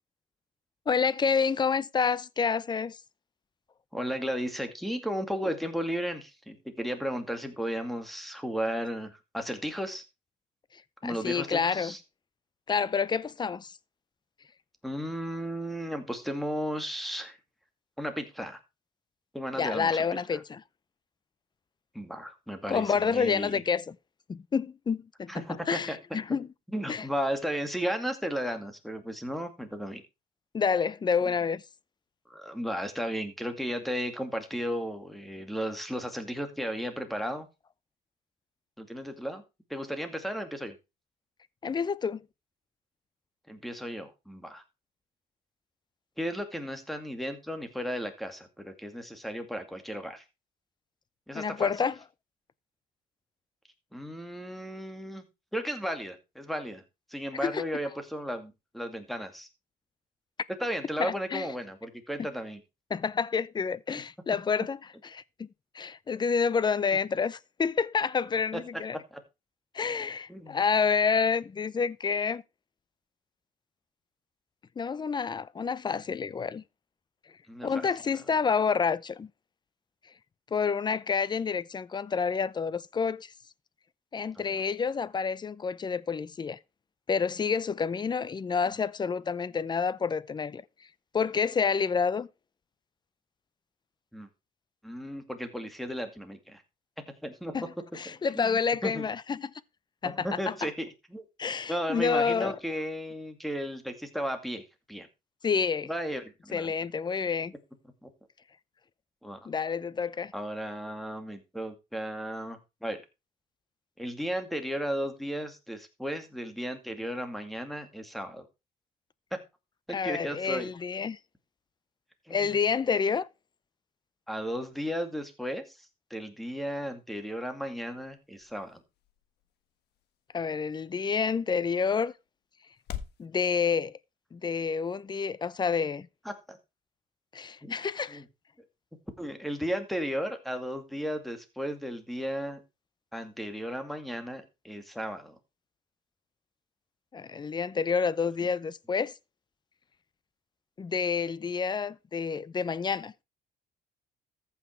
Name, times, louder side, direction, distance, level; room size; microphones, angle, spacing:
voice 1, 0.9-3.0 11.0-11.9 12.7-13.8 19.6-20.6 22.7-24.0 24.3-25.3 25.7-26.5 26.9-27.0 30.5-31.6 41.6-42.2 51.3-52.0 57.4-57.6 61.0-61.5 62.9-64.8 65.1-65.2 65.7-69.0 69.7-72.4 74.8-76.6 77.6-79.3 80.5-83.3 84.1-86.6 87.1-90.6 91.1-92.3 97.5-97.7 97.9-99.5 100.0-100.7 101.4-102.6 105.4-105.9 106.5-107.5 109.5-110.3 119.9-121.2 122.3-123.3 130.3-132.1 133.2-133.9 134.3-136.1 137.3-138.2 147.1-149.1 150.8-153.1, left 6 dB, 25° left, 0.6 m, -28 dB
voice 2, 3.9-10.0 11.0-12.0 14.8-17.4 18.0-18.6 19.3-20.0 20.3-20.4 21.9-23.6 25.3-26.0 26.7-30.0 32.3-37.5 38.8-39.4 39.7-40.8 43.5-44.6 46.2-50.2 51.3-51.7 53.9-55.2 55.5-56.8 57.1-59.5 60.6-62.6 68.9-69.2 70.3-70.6 77.5-77.9 84.3-84.6 88.7-88.8 94.1-94.3 94.8-96.6 97.2-97.6 98.1-99.0 100.2-101.2 101.7-104.6 104.9-105.1 105.8-106.7 108.0-108.1 109.2-109.5 110.3-113.0 114.0-118.5 119.3-119.4 119.9-120.7 122.3-122.6 124.3-125.9 126.1-128.8 136.2-136.6 137.6-137.7 138.1-138.2 139.2-142.6 143.1-145.4, equal, ahead, 2.3 m, -34 dB
sound 1, 127.0-133.3, left 11 dB, 75° left, 1.5 m, -48 dB
14.5 x 5.9 x 4.5 m
cardioid pair, 110°, 17 cm